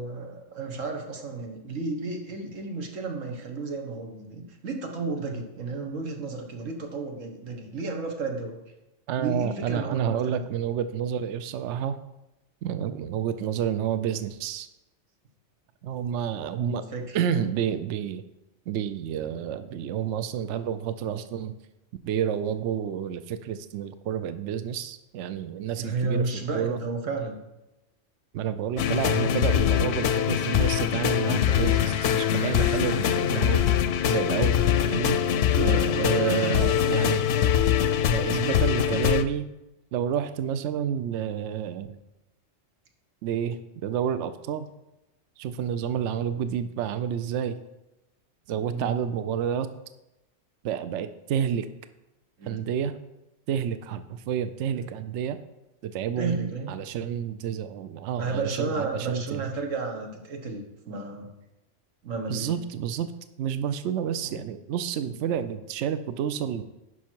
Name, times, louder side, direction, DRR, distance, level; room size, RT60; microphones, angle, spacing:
voice 1, 0.0-8.6 9.2-10.4 16.6-17.2 25.8-27.4 35.5-37.2 45.9-46.0 48.7-48.9 52.4-52.6 54.7-54.9 56.2-56.8 58.2-61.3 62.0-62.6 64.2-64.4, right 3 dB, 85° right, 3 dB, 1.7 m, -32 dB
voice 2, 9.1-12.0 12.6-14.7 15.8-16.8 17.1-18.2 18.7-21.5 22.0-26.2 26.5-26.8 28.3-33.7 34.0-37.2 38.1-39.5 39.9-42.0 43.2-44.7 45.4-47.6 48.5-49.7 50.6-51.7 52.4-53.0 53.5-55.4 55.8-56.4 56.7-59.5 62.3-63.1 63.4-66.6, right 9 dB, 70° right, 11 dB, 0.8 m, -29 dB
sound 1, 28.8-39.2, left 9 dB, 65° left, 0.8 m, -23 dB
11.0 x 5.6 x 4.5 m, 0.95 s
omnidirectional pair, 1.3 m